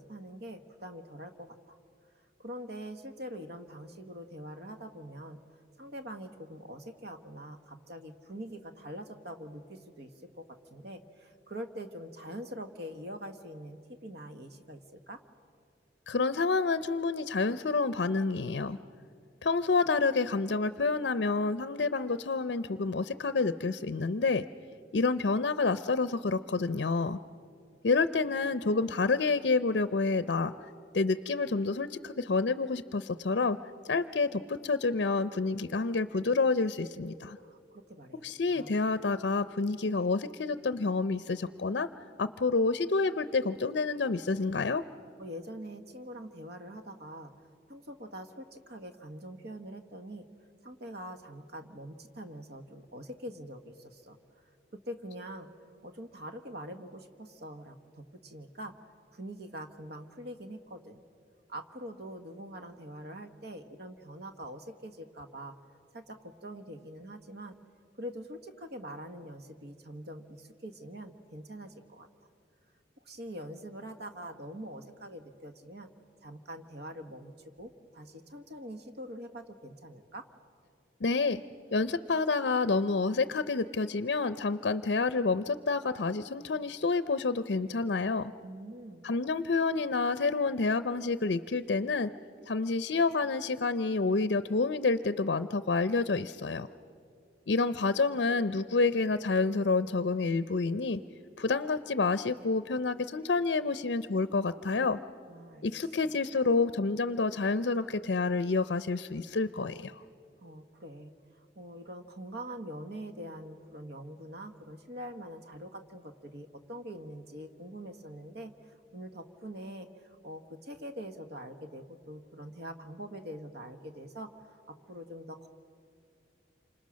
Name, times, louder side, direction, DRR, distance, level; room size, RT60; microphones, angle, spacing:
voice 1, 0.0-1.7 2.4-5.4 5.8-15.2 37.4-38.7 45.2-47.3 47.7-50.3 50.6-54.2 54.9-55.5 55.8-58.8 59.1-61.0 61.5-65.5 65.9-67.6 68.0-72.1 73.0-75.9 76.2-80.2 88.4-89.1 105.3-105.6 110.4-111.1 111.5-125.5, equal, 60° right, 7 dB, 1.4 m, -44 dB
voice 2, 16.1-18.8 19.4-24.4 24.9-27.2 27.8-30.5 30.9-33.6 33.8-37.4 38.2-41.9 42.2-44.8 81.0-81.4 81.7-88.3 89.0-92.1 92.5-96.7 97.5-101.0 101.4-105.0 105.6-110.0, left 3 dB, 60° left, 13 dB, 0.6 m, -28 dB
28.5 x 26.5 x 6.3 m, 2.4 s
head